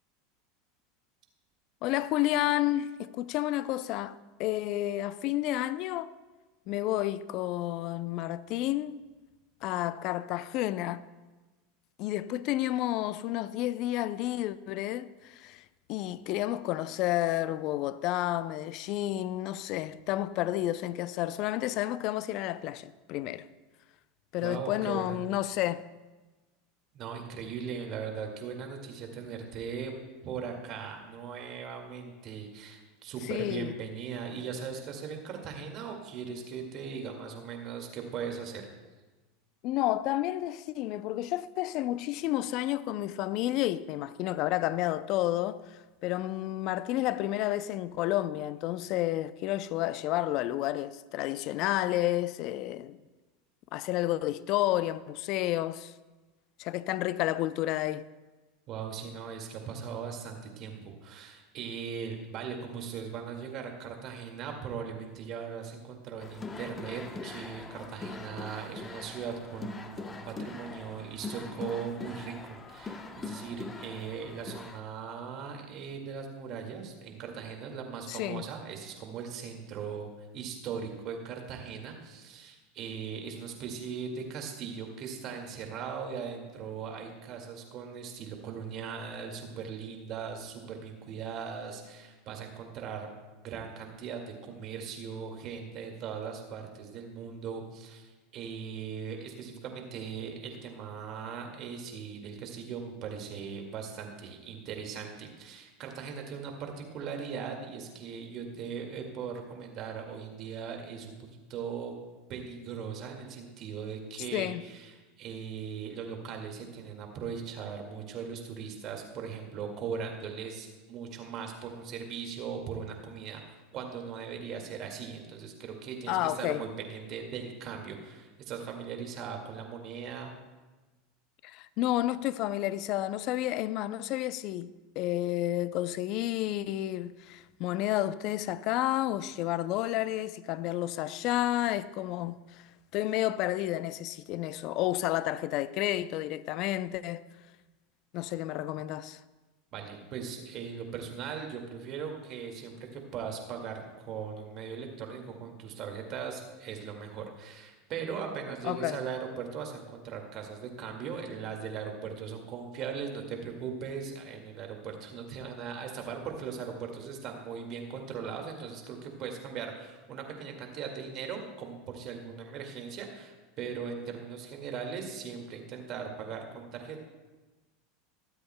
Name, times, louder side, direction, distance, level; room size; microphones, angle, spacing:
voice 1, 1.8-6.1 6.7-9.0 9.6-11.0 12.0-23.5 24.3-25.9 33.3-33.7 39.6-53.0 53.7-55.9 56.6-58.1 78.1-78.4 114.3-114.6 126.1-126.6 131.4-142.6 142.9-147.2 148.1-149.2 158.6-159.0, left 15 dB, 55° left, 0.4 m, -31 dB
voice 2, 24.4-25.2 26.9-29.9 30.2-38.7 58.7-93.1 93.4-111.9 112.3-130.3 149.7-177.0, right 6 dB, 50° right, 2.0 m, -39 dB
sound 1, 66.2-74.8, left 3 dB, 25° left, 0.9 m, -42 dB
23.0 x 7.9 x 2.2 m
hypercardioid pair, 90°, 0 cm